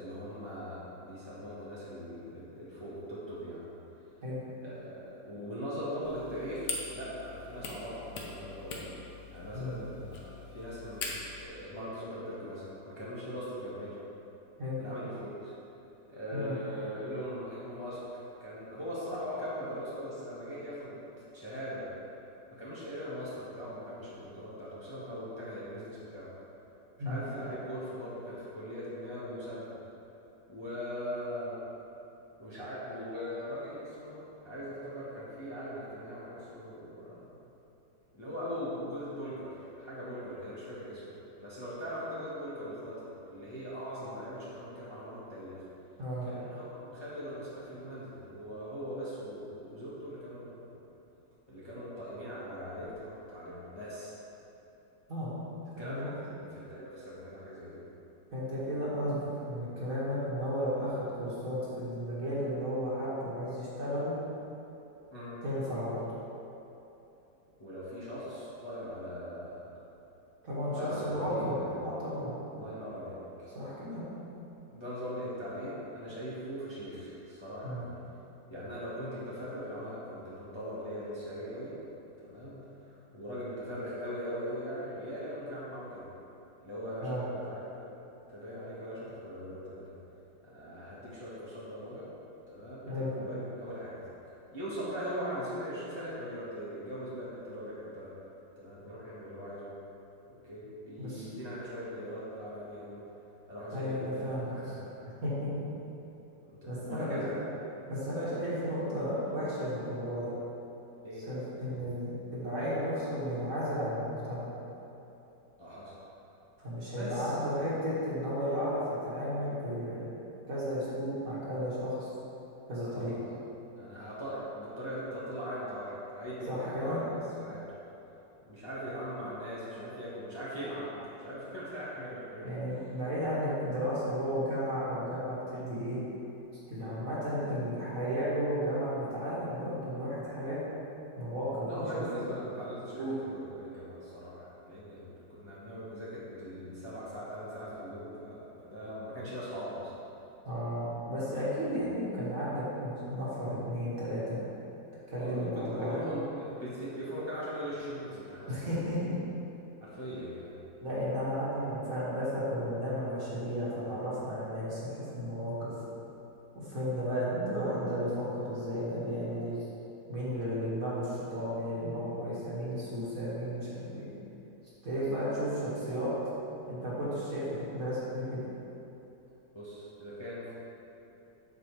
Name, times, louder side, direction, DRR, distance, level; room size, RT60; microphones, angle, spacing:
voice 1, 0.0-3.7 4.6-8.9 9.3-14.0 14.8-15.5 16.1-18.0 18.4-21.0 21.3-21.9 22.5-26.3 27.0-29.8 30.5-31.6 32.4-37.4 38.1-45.6 46.2-50.7 51.5-54.2 55.8-57.8 65.1-65.4 67.6-69.7 70.7-71.7 72.5-73.5 74.7-77.9 78.5-81.8 82.2-86.1 86.6-87.6 88.0-89.9 90.4-92.1 92.5-94.0 94.5-98.1 98.6-99.7 100.3-103.0 103.5-105.0 106.5-107.4 111.0-111.3 111.6-111.9 115.6-115.9 116.9-117.6 122.8-123.2 123.8-127.7 128.5-132.6 136.8-137.0 141.7-149.9 155.2-158.7 159.8-160.5 179.5-180.5, equal, 15° left, -9 dB, 1.2 m, -40 dB
sound 1, 6.0-11.5, left 4 dB, 65° left, 1.4 m, -42 dB
voice 2, 55.8-56.1 58.3-64.1 65.4-66.0 70.4-72.4 73.5-74.0 77.6-77.9 87.0-87.2 92.9-93.1 101.0-101.2 103.7-104.5 105.2-105.5 106.7-107.2 107.9-110.4 111.3-114.5 116.6-120.1 120.5-122.1 122.7-123.2 126.5-127.0 132.4-136.0 136.7-140.6 141.2-142.2 142.9-143.2 150.5-154.4 155.1-155.9 158.5-159.2 160.8-165.7 166.5-169.7 170.1-174.1 174.8-176.1 176.7-178.5, equal, 45° right, -9 dB, 2.3 m, -33 dB
8.1 x 7.1 x 3.3 m, 3.0 s
omnidirectional pair, 2.0 m